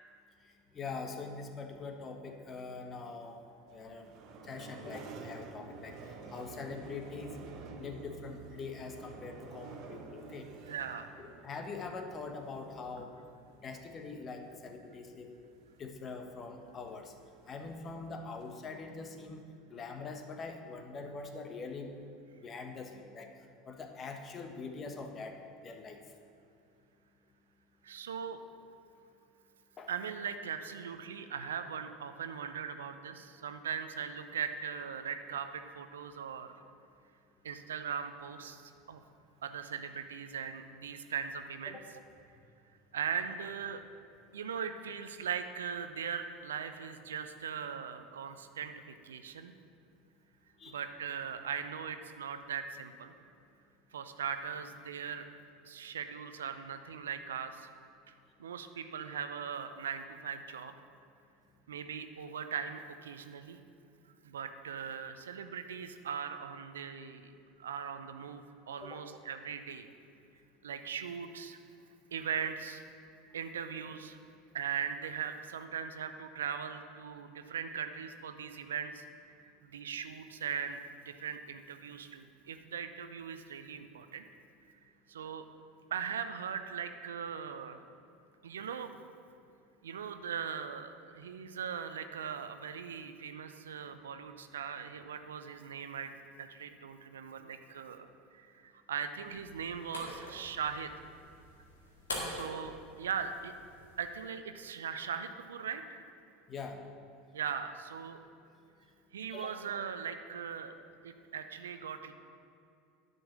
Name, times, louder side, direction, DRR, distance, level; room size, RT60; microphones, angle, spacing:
voice 1, 0.4-3.4 3.7-4.1 4.4-7.3 7.8-10.5 11.4-13.1 13.6-15.3 15.8-17.1 17.5-22.0 22.4-23.3 23.6-26.0 29.8-29.9 41.7-41.8 50.6-50.7 68.8-69.0 106.5-106.8 109.3-109.5, left 4 dB, 30° left, 5 dB, 1.1 m, -43 dB
sound 1, 3.7-18.6, right 4 dB, 50° right, 1.0 m, -51 dB
voice 2, 10.7-11.1 27.8-28.4 29.9-36.6 37.4-39.0 39.4-41.8 42.9-43.8 44.3-49.5 50.7-53.1 53.9-55.3 55.6-57.7 58.1-58.2 58.4-60.7 61.7-63.6 64.2-67.3 67.6-69.9 70.6-71.6 72.1-72.9 73.3-74.2 74.5-79.0 79.4-84.2 85.1-85.5 85.9-87.8 88.4-89.0 89.8-96.1 96.4-100.9 102.3-103.5 104.0-106.0 107.3-108.2 109.1-110.7 111.0-112.1, right 7 dB, 75° right, 9 dB, 0.5 m, -39 dB
sound 2, 99.2-104.3, left 1 dB, 80° left, 1.7 m, -45 dB
10.0 x 5.4 x 7.3 m, 2.5 s
figure-of-eight pair, 75°, 0 cm